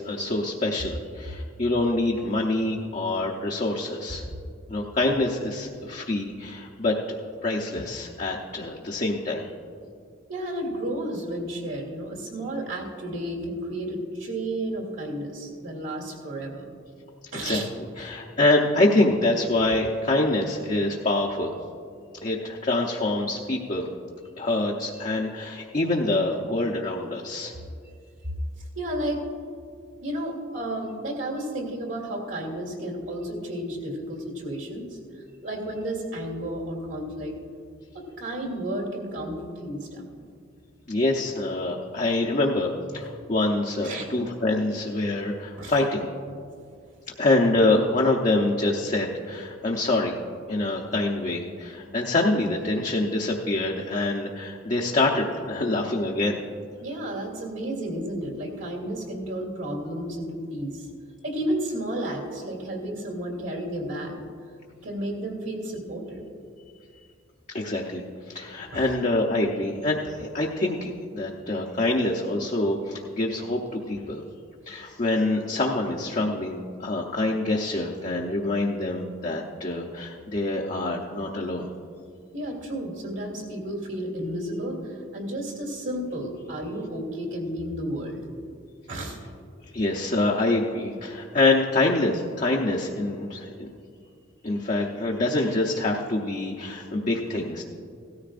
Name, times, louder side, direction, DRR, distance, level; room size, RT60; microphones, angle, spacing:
voice 1, 0.0-4.2 4.7-9.5 17.4-17.6 18.0-21.5 22.2-23.9 24.4-27.5 40.9-46.1 47.2-50.2 50.5-56.4 67.5-74.2 74.7-81.7 89.7-93.7 94.4-97.6, left 2 dB, 40° left, -1 dB, 0.7 m, -25 dB
voice 2, 10.3-16.6 17.3-17.7 28.7-29.2 30.0-35.0 35.4-37.3 37.9-40.2 43.8-44.1 45.6-45.7 56.8-60.9 61.2-64.2 64.8-66.2 68.5-68.9 82.3-88.3 88.9-89.2, right 1 dB, 70° right, -2 dB, 2.6 m, -32 dB
17.0 x 13.5 x 2.5 m, 2.3 s
head